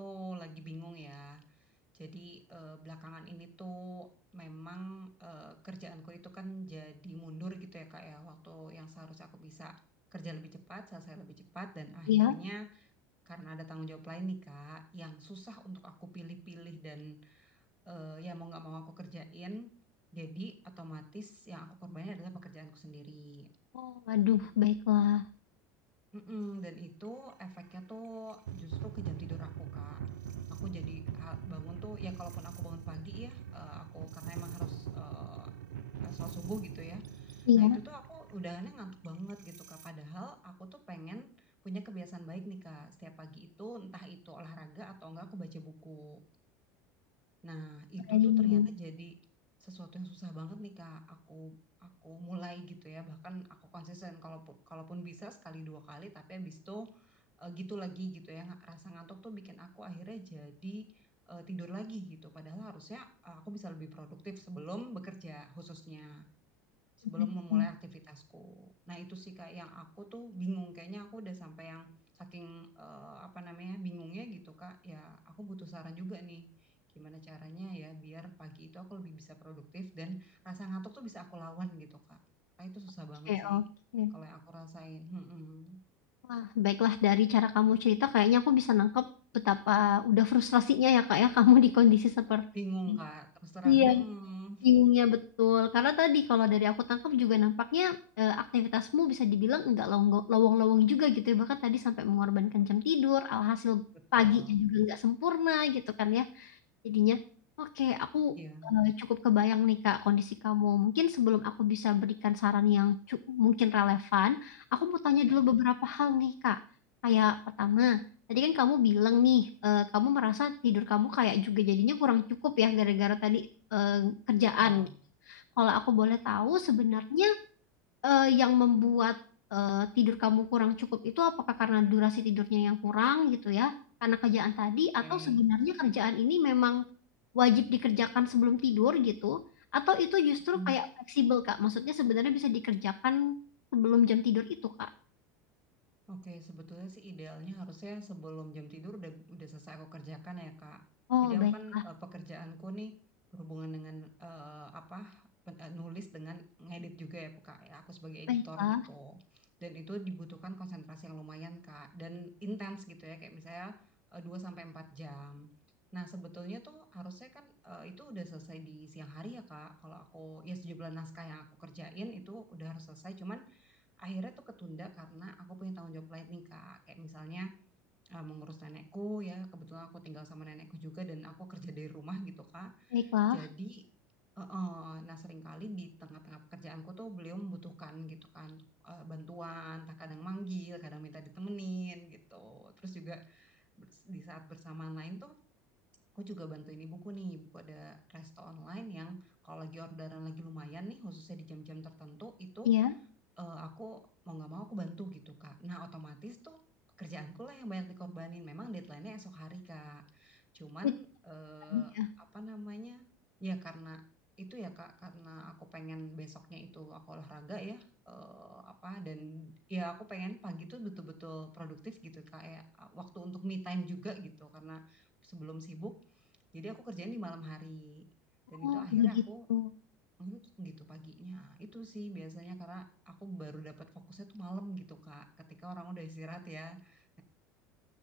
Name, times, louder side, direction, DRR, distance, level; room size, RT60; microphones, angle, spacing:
voice 1, 0.0-1.4 1.9-9.7 10.1-12.9 13.3-19.7 20.1-23.5 26.1-30.0 30.5-35.5 36.0-46.2 47.4-49.1 49.6-53.5 53.7-66.2 67.0-71.9 72.1-82.2 82.6-83.6 84.1-85.8 92.5-94.7 104.1-104.7 108.3-108.7 115.2-115.3 124.6-125.0 135.0-135.5 140.5-140.8 146.1-150.8 151.2-152.9 153.3-163.9 164.1-165.5 165.9-174.3 174.6-177.5 178.1-183.8 184.4-195.3 196.1-202.7 203.4-206.6 207.0-211.9 212.2-213.1 213.4-214.0 214.4-226.3 226.5-228.1 228.5-229.5 230.2-237.2, right 1 dB, 15° right, 5 dB, 2.4 m, -45 dB
voice 2, 23.7-25.3 37.5-37.8 48.1-48.7 67.2-67.7 83.3-83.7 83.9-84.1 86.3-89.1 89.4-92.4 92.9-93.0 93.6-94.0 94.6-103.8 104.1-106.6 106.8-107.2 107.6-108.4 108.6-116.6 117.0-118.0 118.3-123.5 123.7-124.9 125.3-127.4 128.0-129.2 129.5-133.7 134.0-136.9 137.3-139.4 139.7-143.4 143.7-144.7 151.1-151.8 158.3-158.8 182.9-183.4 202.7-202.9 210.8-210.9 211.7-212.1 228.6-229.2 229.5-229.7, left 11 dB, 85° left, 8 dB, 0.5 m, -27 dB
sound 1, 27.3-27.4 28.3-39.9, right 10 dB, 85° right, 0.4 m, -42 dB
7.3 x 6.5 x 7.2 m, 0.43 s
hypercardioid pair, 75°, 9 cm